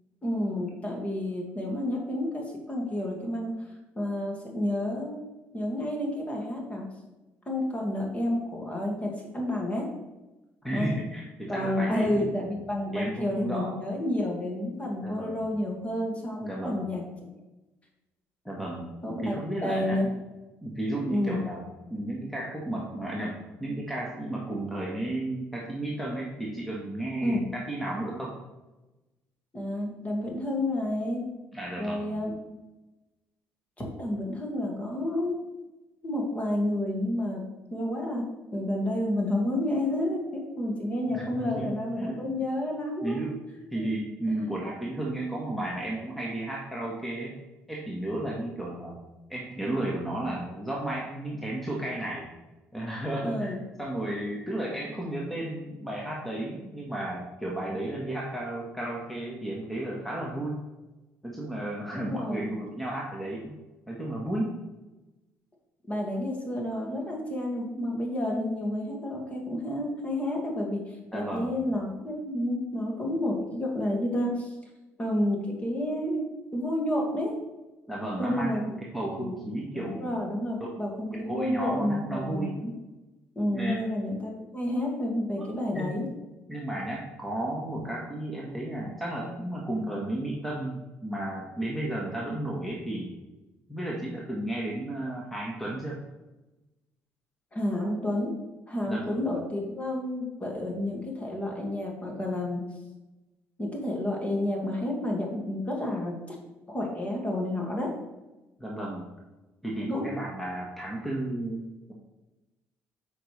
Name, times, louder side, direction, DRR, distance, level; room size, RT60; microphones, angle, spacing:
voice 1, 0.2-3.5 4.0-5.2 5.5-6.9 7.5-9.9 10.7-11.0 11.5-17.0 19.0-19.3 19.6-20.1 21.1-21.4 27.2-27.4 29.5-31.2 31.8-32.3 33.8-35.4 36.0-37.4 37.7-38.2 38.5-43.2 43.7-43.9 44.3-44.6 53.2-53.6 61.9-62.6 65.9-70.8 71.1-74.5 75.0-76.2 76.5-77.3 78.2-78.6 79.1-79.4 79.7-82.7 83.4-86.0 97.5-98.3 98.7-102.6 103.6-106.4 106.7-107.9 109.8-110.1, left 1 dB, 25° left, -1 dB, 2.1 m, -30 dB
voice 2, 10.6-12.6 12.9-13.7 15.0-15.4 16.4-16.8 18.4-18.9 19.2-20.0 20.6-21.6 21.9-28.3 31.5-32.1 41.0-41.7 42.0-42.4 43.0-43.4 43.7-47.3 47.7-48.9 49.3-52.3 52.7-60.6 61.2-63.6 63.9-64.6 71.1-71.6 77.9-80.1 80.6-80.7 81.2-82.5 83.5-83.9 85.4-85.5 85.7-86.0 86.5-93.1 93.7-96.0 98.9-99.3 108.6-109.1 109.6-111.9, right 1 dB, 5° left, -3 dB, 1.4 m, -33 dB
7.8 x 5.2 x 3.3 m, 1.1 s
cardioid pair, 85°, 5 cm